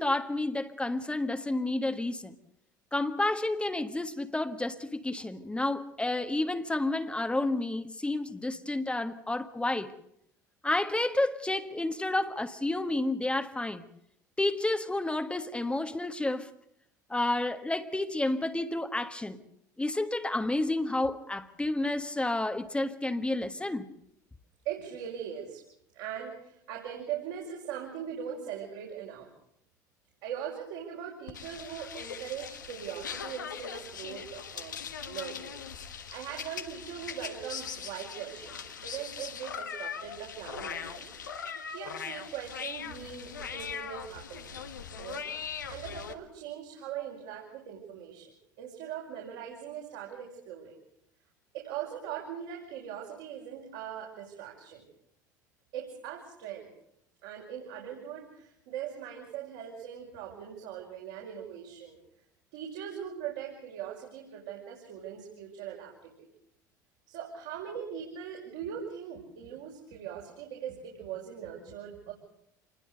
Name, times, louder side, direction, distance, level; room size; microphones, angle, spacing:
voice 1, 0.0-2.3 2.9-9.9 10.6-13.9 14.4-16.5 17.1-19.4 19.8-23.9, left 2 dB, 10° left, 1.5 m, -30 dB
voice 2, 24.6-25.6 25.9-29.3 30.2-35.6 35.9-41.1 41.6-44.5 45.0-48.3 48.6-50.8 51.5-54.8 55.7-56.7 57.2-62.0 62.5-66.1 67.1-72.1, right 9 dB, 70° right, 5.6 m, -40 dB
sound 1, 31.3-46.1, left 7 dB, 85° left, 1.6 m, -40 dB
27.5 x 21.0 x 6.7 m
figure-of-eight pair, 65°, 10 cm